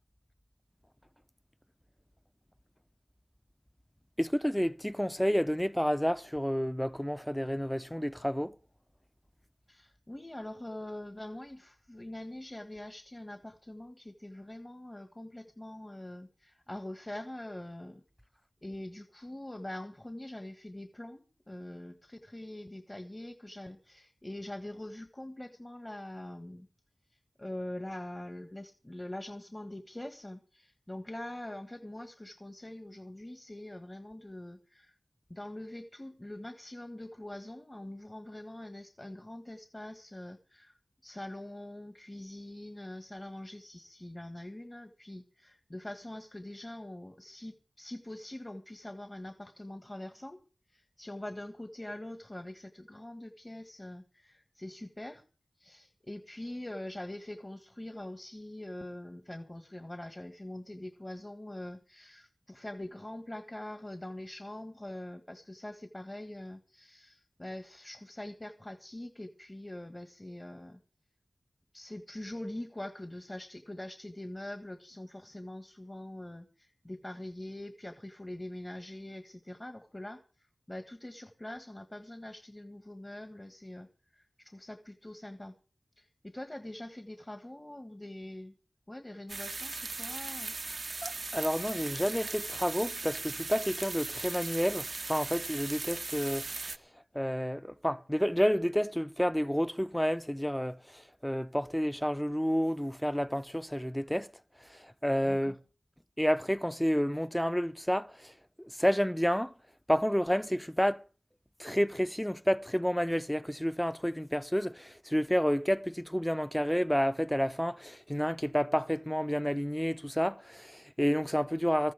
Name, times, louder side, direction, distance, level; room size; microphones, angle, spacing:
voice 1, 4.2-8.5 91.0-96.5 97.1-104.3 104.7-105.6 106.2-109.5 109.9-111.0 111.6-121.9, equal, 5° left, 0.7 m, -30 dB
voice 2, 9.7-18.0 18.6-26.7 27.4-35.0 35.3-40.8 41.0-50.4 50.7-55.2 55.6-70.8 71.7-85.5 86.0-88.5 88.9-90.5 105.2-105.6, left 1 dB, 25° left, 1.5 m, -44 dB
sound 1, 89.3-96.8, right 3 dB, 75° right, 0.8 m, -38 dB
20.0 x 14.5 x 3.5 m
cardioid pair, 45°, 0 cm